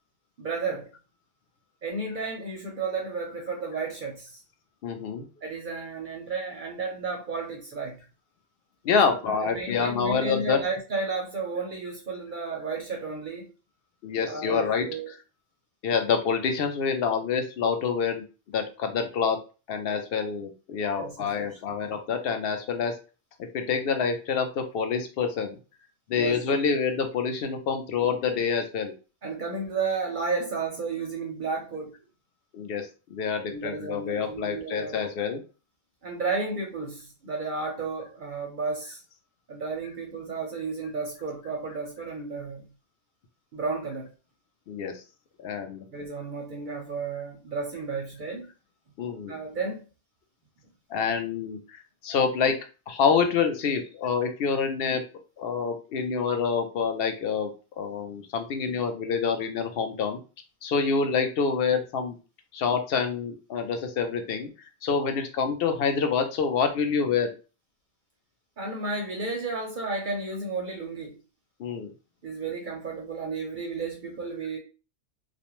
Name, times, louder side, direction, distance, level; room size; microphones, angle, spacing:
voice 1, 0.4-0.9 1.8-4.4 5.4-8.0 9.0-13.5 14.2-15.1 21.0-22.0 26.2-26.4 29.2-31.9 33.4-35.0 36.0-39.0 39.5-42.7 43.5-44.1 45.9-48.5 49.3-49.8 68.6-71.2 72.2-74.6, right 4 dB, 55° right, 0.6 m, -33 dB
voice 2, 4.8-5.2 8.8-10.6 14.0-15.2 15.8-18.2 18.5-19.4 19.7-22.9 23.5-25.6 26.1-28.9 32.5-35.4 44.7-45.0 45.4-45.8 49.0-49.3 50.9-52.5 52.9-55.0 55.4-57.5 57.8-60.2 60.6-62.2 62.5-64.5 64.8-67.3 71.6-71.9, left 6 dB, 65° left, 0.7 m, -27 dB
2.4 x 2.0 x 2.9 m
omnidirectional pair, 1.2 m